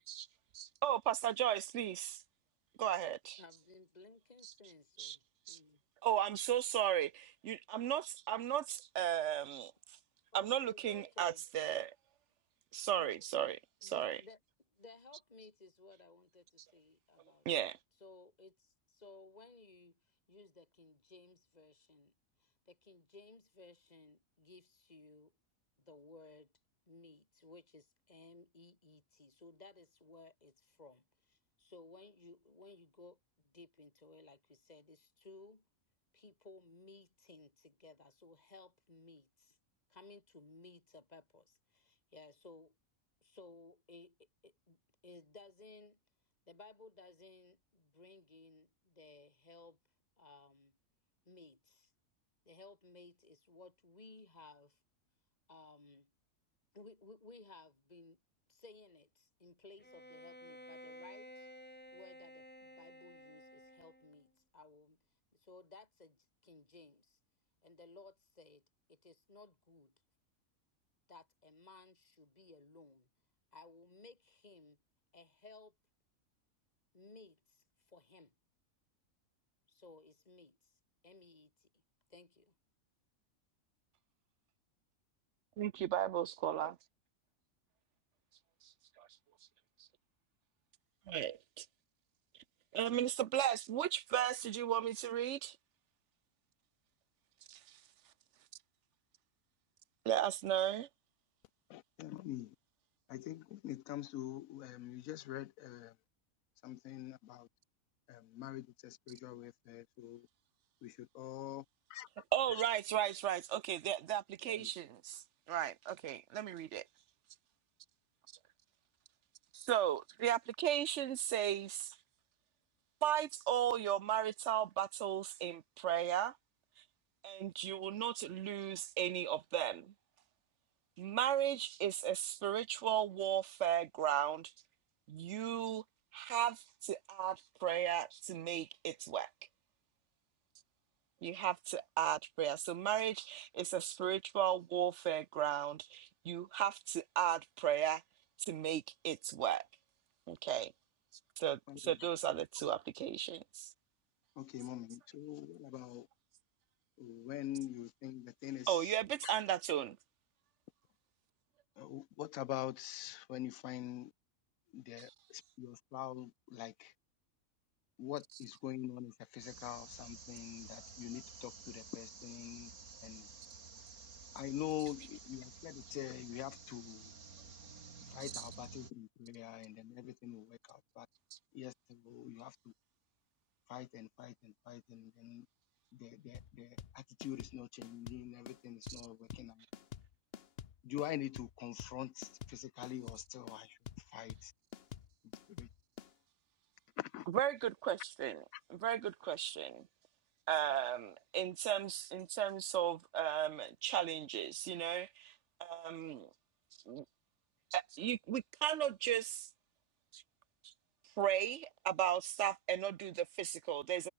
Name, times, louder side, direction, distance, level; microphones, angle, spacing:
voice 1, 0.5-2.2 2.8-3.4 4.4-4.5 5.0-5.2 5.5-5.6 6.0-9.7 10.3-11.9 12.7-14.2 17.5-17.8 85.6-86.8 89.0-89.1 91.1-91.7 92.7-95.6 97.5-97.8 100.1-100.9 112.3-116.8 119.5-122.0 123.0-126.3 127.2-129.9 131.0-134.5 135.1-135.8 136.1-139.3 141.2-148.0 148.5-149.7 150.3-150.7 151.4-153.7 158.7-160.0 165.0-165.1 178.2-178.4 197.3-198.4 198.7-199.8 200.5-205.3 205.6-206.3 206.9-207.0 207.7-209.5 210.1-210.2 210.6-210.7 211.2-214.1, right 11 dB, 65° right, 0.9 m, -35 dB
voice 2, 3.4-5.2 5.5-5.8 10.3-11.4 12.9-13.1 13.8-14.4 14.7-17.7 18.0-22.1 22.4-25.3 25.8-26.5 26.9-33.2 33.4-35.7 36.1-39.6 39.9-42.8 43.2-46.0 46.5-49.8 50.2-50.8 51.3-51.9 52.5-54.8 55.5-56.1 56.7-58.2 58.5-61.5 61.9-65.0 65.3-67.2 67.6-68.6 68.9-69.9 71.1-73.1 73.5-74.8 75.1-75.7 76.9-78.3 79.7-80.7 81.0-81.7 82.1-82.5, left 3 dB, 30° left, 2.9 m, -58 dB
Bowed string instrument, 59.8-64.2, equal, 5° left, 4.7 m, -54 dB
voice 3, 101.7-102.6 103.1-106.0 106.6-107.5 108.1-110.3 110.8-111.6 111.9-112.1 112.5-112.6 114.6-114.7 151.7-152.1 154.4-156.1 157.0-159.4 161.8-164.1 164.7-166.9 168.0-172.7 173.0-173.3 174.3-177.1 178.1-181.1 181.5-182.7 183.7-185.5 185.9-189.7 190.8-194.5 195.5-195.7 197.0-197.3 198.5-198.6, left 14 dB, 80° left, 1.0 m, -45 dB
sound 1, 169.4-178.9, right 5 dB, 85° right, 2.9 m, -53 dB
sound 2, 186.3-196.1, left 9 dB, 50° left, 0.9 m, -49 dB
omnidirectional pair, 1.5 m